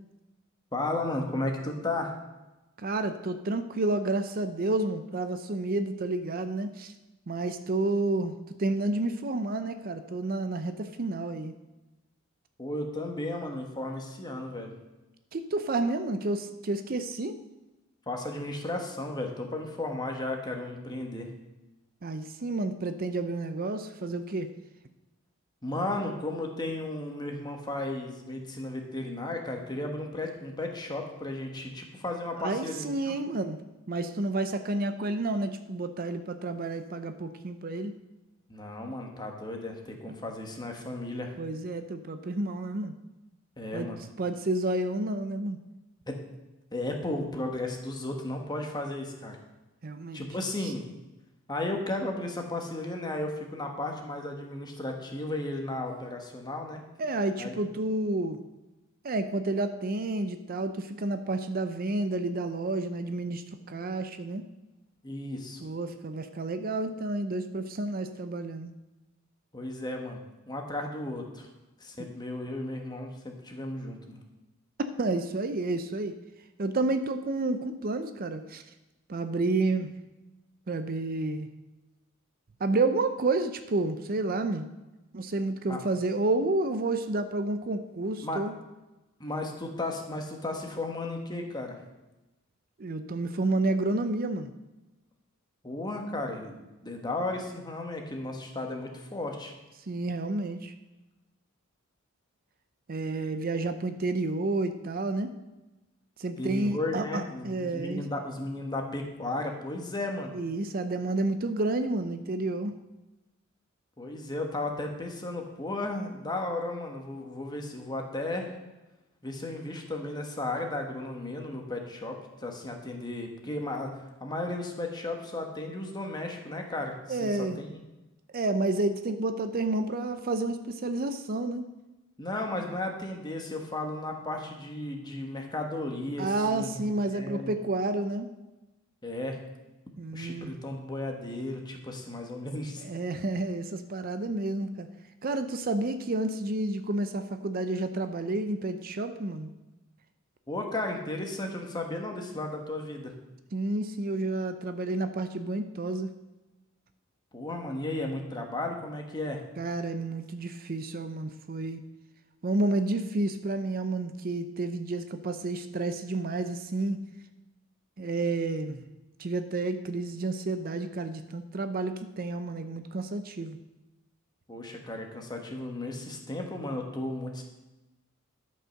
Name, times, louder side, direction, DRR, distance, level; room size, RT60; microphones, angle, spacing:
voice 1, 0.7-2.1 12.6-14.7 18.1-21.3 25.6-33.1 38.5-41.4 43.6-44.0 46.1-46.2 46.7-49.4 50.1-50.8 51.5-56.8 57.4-57.5 65.0-65.6 69.5-71.5 71.8-74.2 85.7-85.8 88.2-88.5 89.2-91.8 95.6-99.5 106.4-110.3 114.0-118.5 119.2-127.8 132.2-137.5 139.0-139.4 140.1-142.8 150.5-153.1 157.3-159.4 174.5-177.4, left 2 dB, 20° left, 3 dB, 1.3 m, -34 dB
voice 2, 2.8-6.9 7.3-8.3 8.6-11.5 15.3-17.3 22.0-24.5 32.4-33.6 33.9-37.9 41.4-42.9 43.7-43.9 44.2-45.6 49.8-50.2 57.0-58.4 59.0-64.4 65.6-68.7 72.0-72.1 75.0-76.1 76.6-78.6 79.1-79.9 80.7-81.5 82.6-84.7 85.1-88.5 92.8-94.5 99.9-100.7 102.9-105.3 106.2-108.0 110.3-112.7 127.1-127.6 128.3-131.7 136.2-138.3 140.0-140.5 142.8-144.9 145.2-149.5 153.5-156.1 159.6-161.8 162.4-167.0 168.0-168.8 169.2-173.6, right 2 dB, 45° right, 9 dB, 0.6 m, -30 dB
12.5 x 5.5 x 6.4 m, 1.1 s
head